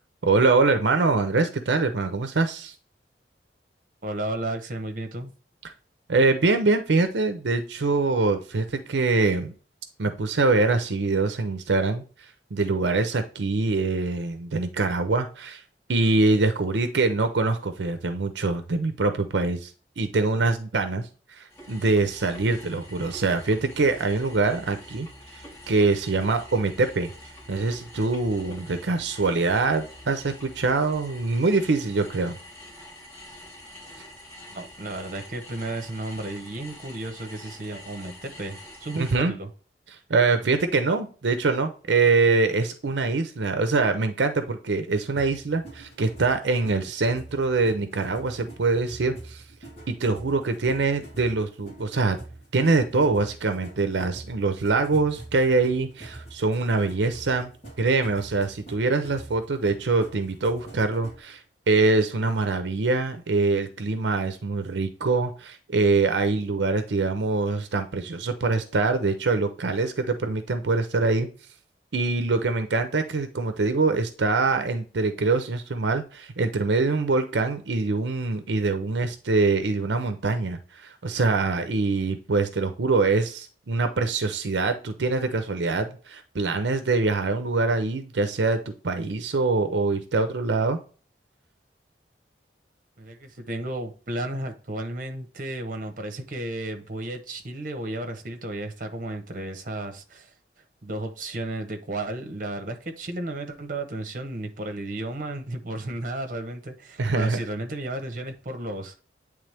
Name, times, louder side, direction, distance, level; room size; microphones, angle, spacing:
voice 1, 0.2-2.7 6.1-9.5 10.0-15.6 15.9-19.7 20.0-25.1 25.3-25.4 25.7-27.1 27.5-32.4 38.9-39.3 40.1-49.4 49.9-52.2 52.5-57.5 57.8-61.4 61.7-71.3 71.9-90.8 107.0-107.4, right 3 dB, 85° right, 0.6 m, -24 dB
voice 2, 4.0-5.3 34.5-39.5 93.0-100.3 100.8-109.0, right 1 dB, 50° right, 1.0 m, -33 dB
sound 1, 21.5-39.2, equal, 15° left, 3.0 m, -45 dB
sound 2, 45.1-61.3, right 2 dB, 35° left, 2.3 m, -45 dB
8.9 x 3.4 x 3.4 m
head